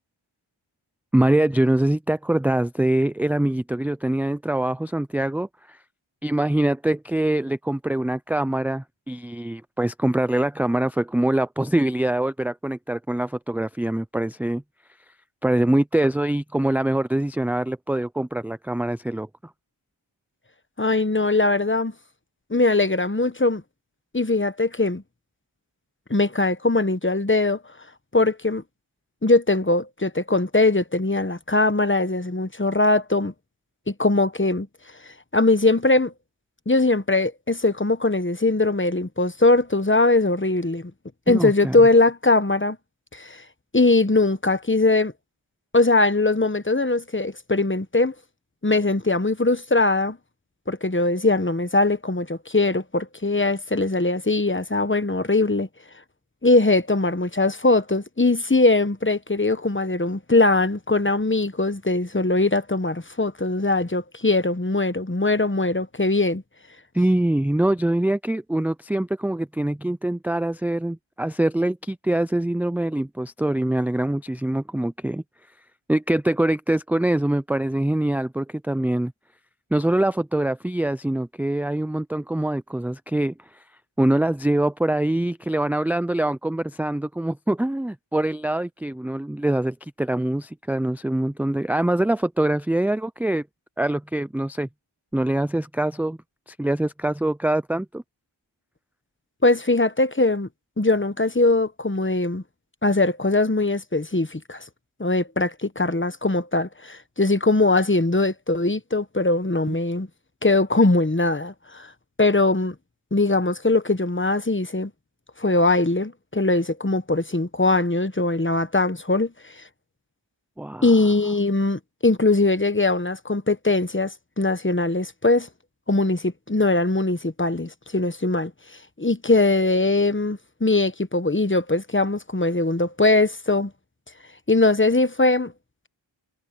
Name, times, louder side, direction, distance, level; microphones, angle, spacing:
voice 1, 1.1-5.8 6.2-14.6 15.4-19.3 41.3-41.8 66.9-75.2 75.9-79.1 79.7-83.6 84.0-93.4 93.8-94.7 95.1-96.2 96.5-98.0 120.6-120.9, right 1 dB, 5° right, 0.3 m, -24 dB
voice 2, 20.8-21.9 22.5-23.6 24.1-25.0 26.1-27.6 28.1-28.6 29.2-33.3 33.9-34.7 35.3-36.1 36.7-40.9 41.3-42.8 43.1-43.4 43.7-45.1 45.7-48.1 48.6-50.2 50.7-55.7 56.4-66.4 99.4-100.5 100.8-102.4 102.8-104.6 105.0-110.1 110.4-111.9 112.2-112.7 113.1-114.9 115.4-119.3 120.8-125.5 125.9-128.5 129.0-133.7 134.5-135.5, left 2 dB, 25° left, 1.1 m, -21 dB
wide cardioid pair, 45°, 49 cm